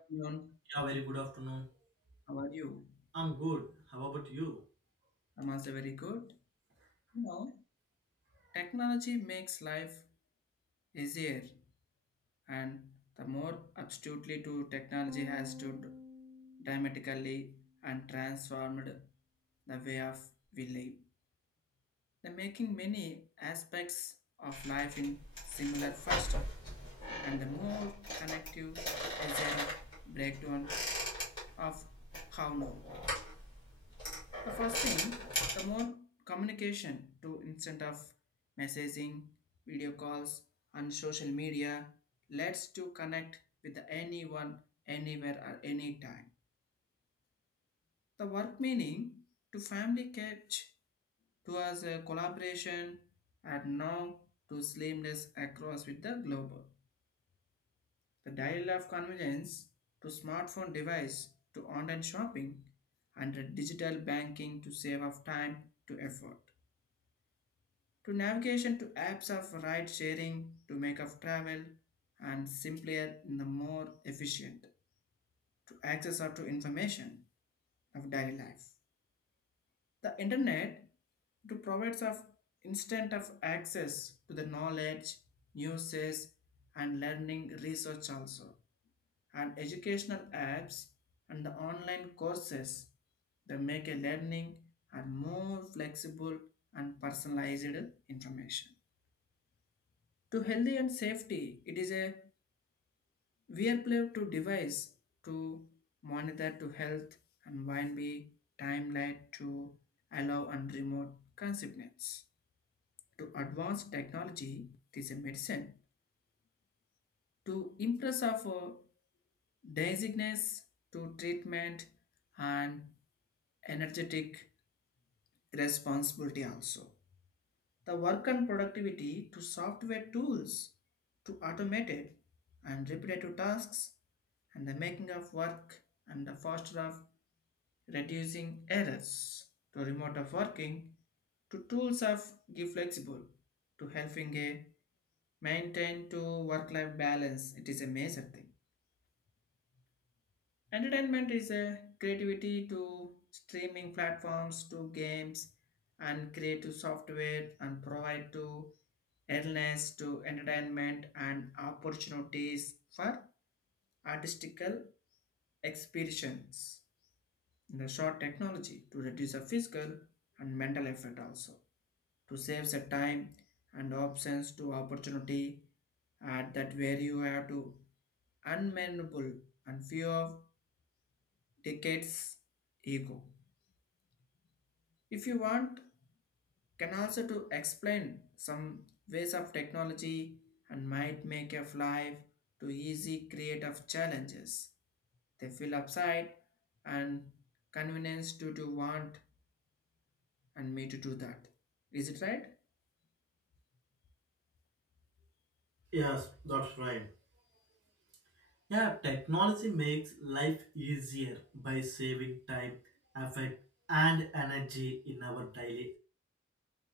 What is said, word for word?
Afternoon. Yeah, very good afternoon. How are you? I'm good. How about you? I'm also very good. You know, technology makes life easier, and the more absolutely to technology has to dramatically and transformed the way of we live. The making many aspects of life in similar faster and the more connective as a breakdown of how now. The first thing, the more communication to instant of messaging, video calls, and social media lets to connect with anyone, anywhere, or anytime. The work meaning to family catch to as a collaboration and now to seamless across with the global. The dial of convenience to smartphone device to online shopping and the digital banking to save of time to effort. To navigation to apps of ride sharing to make of travel and simpler in the more efficient to access or to information of daily life. The internet to provides of instant of access to the knowledge, newses and learning research also and educational apps and the online courses that make a learning and more flexible and personalized information. To healthy and safety, it is a wearable to device to monitor to health and wine be timeline to allow and remote consequence. To advanced technology, it is a medicine to impress of uh, designates to treatment and energetic responsibility also. The work and productivity to software tools to automated and repetitive tasks and the making of work and the faster of reducing errors to remote of working to tools of give flexible to helping a maintain to work life balance. It is a major thing. Entertainment is a creativity to streaming platforms to games and creative software and provide to illness to entertainment and opportunities for artistical experience in the short technology to reduce the physical and mental effort also to save the time and options to opportunity at that where you have to unmanageable and few of decades ego. If you want, can also to explain some ways of technology and might make a life to easy creative challenges. They feel upside and convenience to to want and me to do that. Is it right? Yes, that's right. Yeah, technology makes life easier by saving time, effort, and energy in our daily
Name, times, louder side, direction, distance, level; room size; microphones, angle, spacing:
voice 1, 0.0-0.6 2.3-3.0 5.4-6.3 7.1-7.6 8.5-10.0 10.9-11.6 12.5-16.0 16.6-19.1 19.7-21.0 22.2-24.1 24.4-26.5 27.2-29.8 30.1-30.8 31.6-31.9 32.3-32.9 34.5-38.1 38.6-39.3 39.7-40.4 40.7-42.0 42.3-46.3 48.2-49.2 49.5-50.7 51.5-53.0 53.4-56.7 58.3-59.6 60.0-62.7 63.2-66.4 68.0-71.8 72.2-74.7 75.7-77.2 77.9-78.6 80.0-80.9 81.4-82.3 82.6-85.2 85.5-86.3 86.7-88.5 89.3-90.9 91.3-92.9 93.5-98.7 100.3-102.3 103.5-104.9 105.2-105.7 106.0-107.2 107.4-109.8 110.1-112.2 113.2-115.8 117.5-118.8 119.6-120.6 120.9-121.9 122.4-122.9 123.6-124.5 125.5-126.9 127.9-130.7 131.3-132.2 132.6-133.9 134.5-135.8 136.1-137.0 137.9-139.4 139.7-140.9 141.5-143.3 143.8-144.7 145.4-148.5 150.7-155.5 156.0-158.7 159.3-163.3 164.0-164.9 165.6-166.8 167.7-170.1 170.4-171.6 172.3-173.4 173.7-175.7 176.2-177.9 178.4-180.5 181.6-182.3 182.8-183.4 185.1-185.9 186.8-192.3 192.6-194.7 195.4-196.4 196.8-197.4 197.7-199.2 200.6-201.5 201.9-202.5, left 5 dB, 55° left, 0.3 m, -39 dB
voice 2, 0.7-1.7 3.1-4.6 205.9-207.1 208.7-212.8 213.1-213.6 213.9-216.0, right 1 dB, 65° right, 1.2 m, -35 dB
sound 1, 15.1-17.5, left 4 dB, 20° right, 1.0 m, -49 dB
sound 2, 24.5-35.8, left 1 dB, 25° left, 1.6 m, -40 dB
3.2 x 3.0 x 2.8 m
head